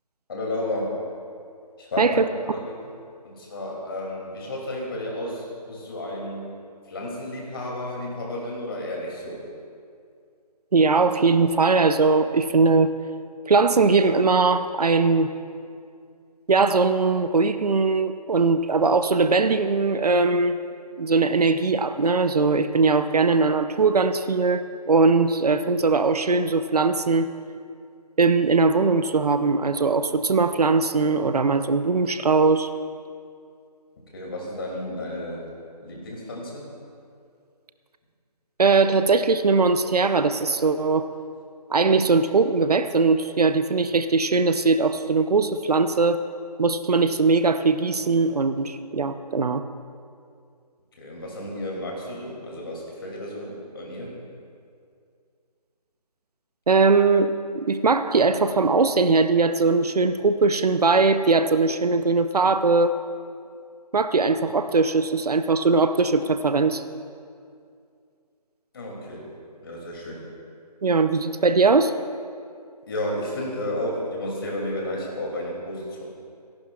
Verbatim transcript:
Hallo Laura, ich Hi frage mal Christoph. hier, und zwar, ähm, wie schaut es eigentlich bei dir aus? Bist du ein Pflanzenliebhaber, Liebhaberin oder eher nicht so? Ja, auf jeden Fall. Also ich finde, Pflanzen geben immer einen, ja, so einen ruhigen und aber auch so lebendigen, ähm, so eine Energie ab, ne? Also ich bin ja auch gerne in der Natur ganz viel und äh, finde es aber auch schön, so Pflanzen im, in der Wohnung zu haben. Also auch so Zimmerpflanzen oder mal so einen Blumenstrauß. Okay, und was ist dann deine Lieblingspflanze? Äh, tatsächlich eine Monstera, das ist so eigentlich so ein Tropengewächs und ja, die finde ich richtig schön. Das wird auch so eine große Pflanze, muss man nicht so mega viel gießen und ja, genau. Okay, und was an ihr magst du so? Also was gefällt dir da so an ihr? Ähm, ich mag die einfach vom Aussehen her. Die hat so einen schönen tropischen Vibe, die hat so eine schöne grüne Farbe. Ich mag die einfach optisch. Es ist einfach so eine optische Präferenz. Ah, okay, ja, sehr schön. Ja, und wie sieht's bei dir aus? Ja, ich finde äh, auch die Monstera mega nice. Ich habe auch eine große zu.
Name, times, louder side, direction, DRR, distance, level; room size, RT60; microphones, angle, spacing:
voice 1, 0.3-1.1 1.8-2.2 2.5-2.7 3.2-6.5 6.9-9.5 34.1-35.5 35.8-36.7 51.0-54.1 68.7-69.2 69.6-70.2 72.9-76.0, left 1 dB, 35° left, -2 dB, 2.8 m, -32 dB
voice 2, 10.7-12.9 13.5-15.3 16.5-20.6 21.0-27.3 28.2-32.7 38.6-41.1 41.7-46.2 46.6-49.6 56.7-63.0 63.9-66.8 70.8-71.9, right 4 dB, 65° right, 10 dB, 0.7 m, -20 dB
28.0 x 11.5 x 2.4 m, 2.3 s
figure-of-eight pair, 170°, 21 cm